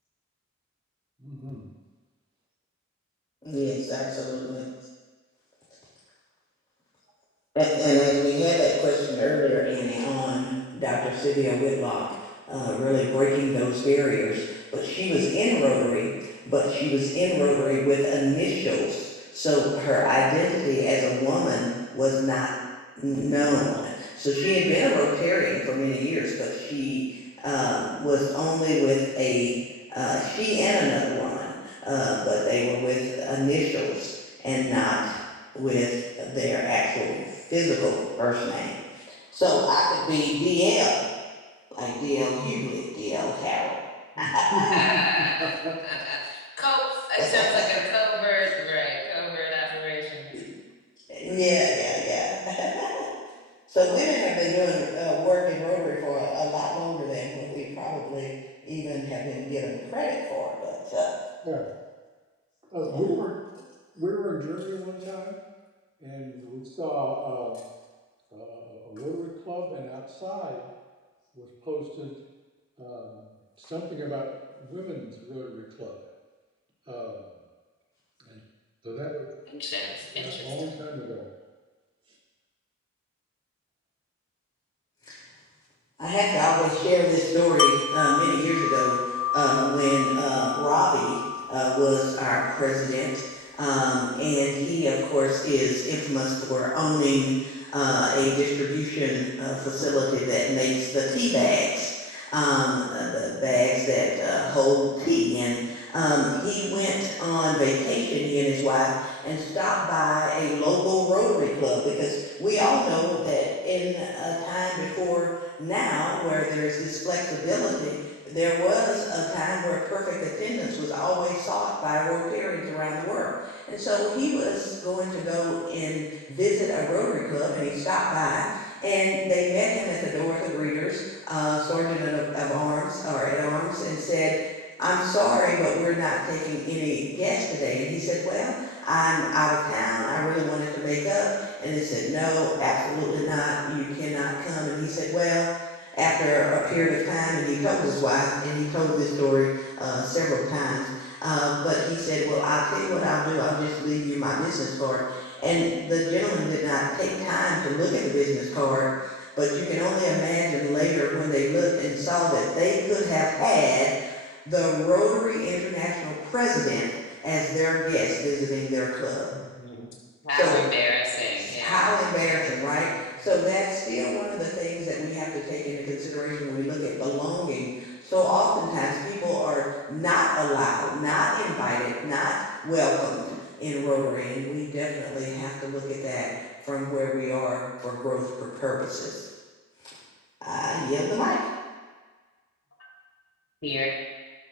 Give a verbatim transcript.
Yes, absolutely. A- And as we had that question earlier, Annie, on Doctor Sylvia Whitlock, uh, really breaking those barriers, but she was in Rotary, but she was in Rotary with initials. So her identity as a woman was not known. So she had been a Rotarian for many years, but she um, was only with a, uh, she and another woman, uh, but they were with initials and not with their actual physical first name. So I could be D L, like D L Hughley, D L Carroll. Co- it sounds like a covert, right, covert operation. Yeah, yeah, yeah. So women have been doing uh, work in Rotary for a, a lot longer than what we probably even have been given credit for, but, uh, Yeah. Uh, we were, we were in Germany one time, and we saw, um, a, a a Rotary club, and outside was posted, um, something about women's Rotary club. Um, and so that was a long time ago. I have to always share this story. Uh, many years ago, uh, when uh, Robbie uh, was our president, um, and he, of course, is infamous for owning uh, a distribution uh, facility that makes the tea bags, um, uh, the bags that uh, hold tea. And um, he went on vacation, he and his wife, and stopped by a local Rotary club, because we all know that in a time before now, where there's this flexibility, there was a time where perfect attendance was always sought by Rotarians around the world. And so he was going to go and visit a Rotary club, and he stopped by, and they met him at the door of the greeters, uh, sergeant of, of arms, or at arms, and said, "I'm sorry, but we're not taking any guests today." And he said, "Well, I'm out of town. I really wanted to make up." And they said, "No, absolutely not. You cannot come." And he said, "Well," after a period of time, and he told his wife, and he told this story uh, several times, uh, but he said, "Well, I'll tell you what I'll do. I'll just leave you my business card." And the gentleman did not take time to look at the business card, but you can only imagine later when they looked and saw that they could have had the Rotary International president as their guest visiting their club. How so, embarrassing. Yeah. How embarrassing, right? So that's still one of the things that we have to take into consideration when we look at belonging. So oftentimes people are not allowed, not invited, not welcomed in Rotary, and we definitely have to look at that from where we are for growth purposes. I yield the mic. Here.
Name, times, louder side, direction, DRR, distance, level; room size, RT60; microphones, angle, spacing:
voice 1, 1.2-1.7 23.4-23.8 42.4-42.7 44.1-45.7 61.4-61.7 62.7-63.6 64.0-65.4 66.0-67.6 68.3-70.7 71.3-72.1 72.8-73.3 73.6-75.9 76.9-77.2 78.2-78.4 78.8-79.2 80.1-81.2 186.8-186.9, equal, 25° right, -5 dB, 3.2 m, -34 dB
voice 2, 3.4-4.6 7.5-22.5 23.0-27.2 27.4-29.5 29.9-34.1 34.4-35.2 35.5-41.0 41.7-43.8 44.2-44.8 47.3-47.6 51.1-53.1 53.7-58.3 58.7-61.1 85.1-85.2 86.0-91.2 91.5-134.4 134.8-145.5 145.7-169.3 170.3-170.6 171.4-182.3 182.6-189.2 190.4-191.4, left 1 dB, 25° left, -9 dB, 3.3 m, -25 dB
voice 3, 44.7-45.5 45.8-46.2 46.6-46.8 47.1-50.2 79.5-80.7 169.3-169.9 170.2-171.8 172.2-172.6 172.9-173.0 193.6-193.9, left 2 dB, 65° left, -3 dB, 4.1 m, -26 dB
Wind chime, 87.6-93.4 93.8-93.9, left 8 dB, 80° left, 1.1 m, -28 dB
19.5 x 13.0 x 2.6 m, 1.3 s
head